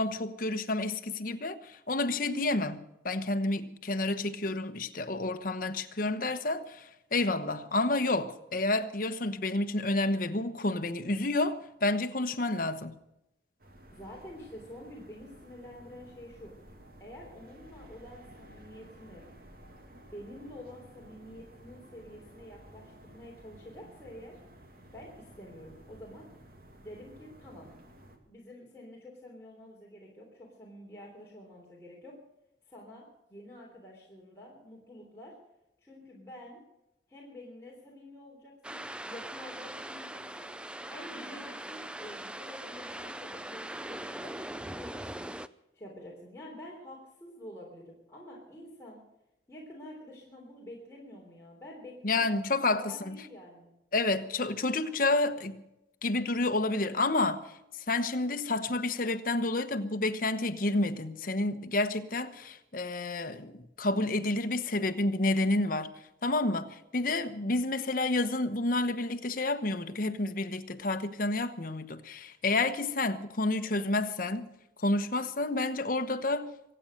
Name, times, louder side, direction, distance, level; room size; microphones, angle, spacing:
voice 1, 0.0-12.9 52.0-53.2 53.9-55.6 56.0-57.4 57.9-65.9 66.2-74.5 74.8-76.5, left 2 dB, 50° left, 1.1 m, -30 dB
sound 1, 13.6-28.2, right 1 dB, 55° right, 2.5 m, -54 dB
voice 2, 13.9-16.6 17.0-19.2 20.1-24.4 24.9-26.3 26.7-27.7 28.3-32.2 32.7-35.4 35.8-36.6 37.1-40.5 40.9-49.0 49.5-53.7, left 1 dB, 15° left, 3.5 m, -48 dB
Stormy weather and strong wind, 38.6-45.5, right 1 dB, 5° right, 0.5 m, -41 dB
25.0 x 8.9 x 6.6 m
head